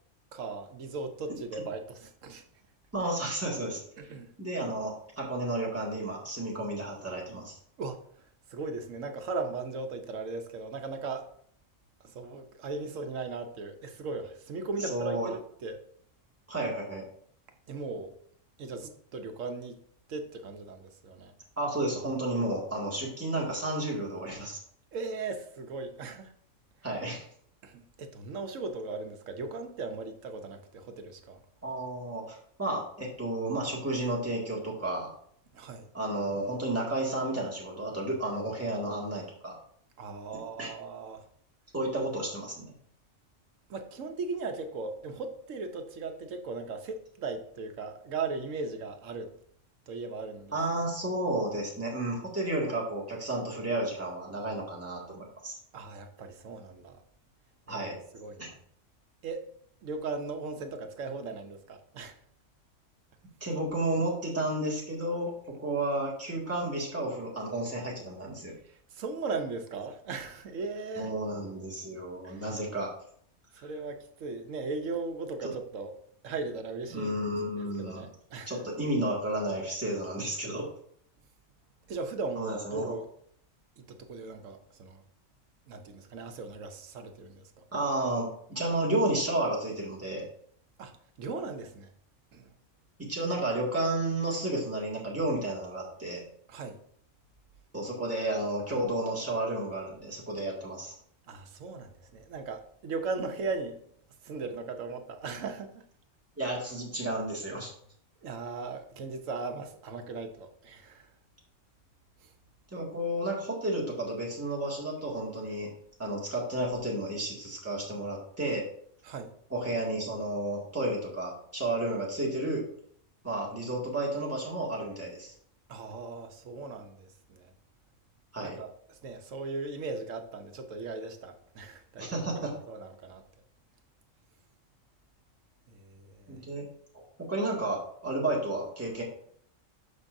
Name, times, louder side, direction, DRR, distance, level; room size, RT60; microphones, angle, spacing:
voice 1, 0.3-2.4 4.0-4.3 7.8-8.0 8.5-11.3 12.0-15.8 17.7-18.1 18.6-19.8 20.1-21.3 24.9-26.3 27.6-31.4 35.5-35.9 40.0-41.2 43.7-49.3 49.9-50.6 55.7-57.0 57.7-57.9 58.1-58.5 59.2-59.4 59.8-62.2 68.6-71.1 72.2-72.4 73.6-75.9 76.2-77.1 77.5-78.6 81.9-83.1 83.8-85.0 85.7-87.5 90.8-91.9 92.3-92.5 96.5-96.8 101.3-103.8 104.2-105.8 108.2-111.1 112.2-112.3 119.0-119.3 125.7-127.5 128.4-133.2 135.7-136.4, right 3 dB, 80° right, 7 dB, 1.2 m, -38 dB
voice 2, 2.9-3.8 4.4-7.6 14.8-15.3 16.5-17.0 21.6-24.6 26.8-27.2 31.6-35.1 35.9-39.5 40.6-40.7 41.7-42.7 50.5-55.6 57.7-58.0 58.4-58.5 63.4-65.3 65.6-68.5 71.0-72.9 73.6-73.7 75.4-75.5 76.9-78.0 78.5-80.6 82.4-83.0 87.7-90.3 93.0-96.2 97.7-100.9 106.4-107.7 112.7-115.7 116.0-118.6 119.5-122.6 123.2-125.3 128.3-128.6 132.0-132.5 136.3-136.7 136.9-139.0, right 1 dB, 10° right, -4 dB, 2.0 m, -32 dB
12.0 x 5.3 x 2.6 m, 0.64 s
omnidirectional pair, 1.3 m